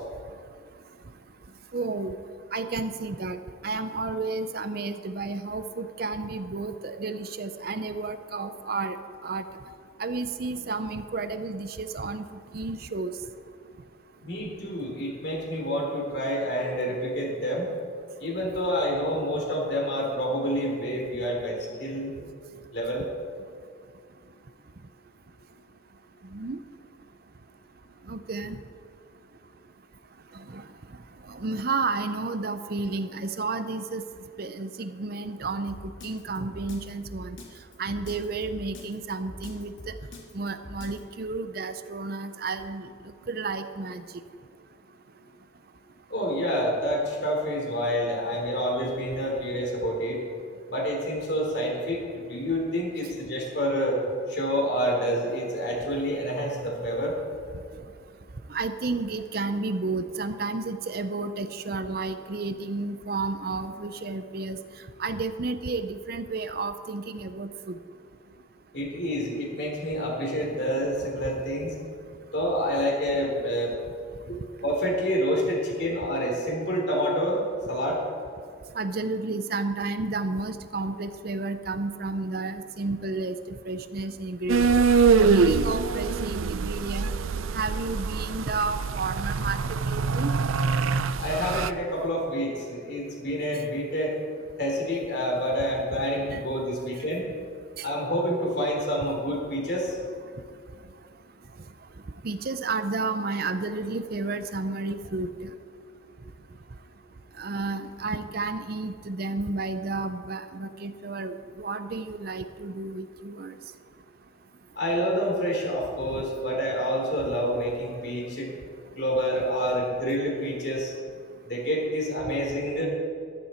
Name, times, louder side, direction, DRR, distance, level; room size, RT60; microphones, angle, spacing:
voice 1, 1.7-2.1 2.5-9.0 9.2-9.4 10.0-12.2 12.5-13.1 26.3-26.6 28.1-28.6 30.5-30.6 31.3-34.0 34.4-35.8 36.0-37.4 37.8-39.9 40.3-42.9 43.3-44.0 58.5-64.6 65.0-67.8 78.8-84.8 85.3-87.1 87.5-89.6 89.8-90.3 96.3-96.4 97.8-97.9 102.2-105.5 107.4-113.5, right 3 dB, 50° right, 10 dB, 0.6 m, -31 dB
voice 2, 14.2-17.7 18.2-22.1 22.7-23.0 46.1-50.2 50.7-54.0 54.3-57.2 68.7-71.7 72.3-73.7 74.3-78.0 91.2-94.1 94.6-97.2 97.8-100.0 114.8-118.5 119.0-120.9 121.5-122.9, equal, 55° left, -1 dB, 3.5 m, -28 dB
Drum kit, 35.7-41.0, left 1 dB, 75° left, 2.4 m, -42 dB
sound 1, 84.5-91.7, right 5 dB, 90° right, 0.5 m, -24 dB
14.0 x 12.5 x 4.4 m, 2.2 s
head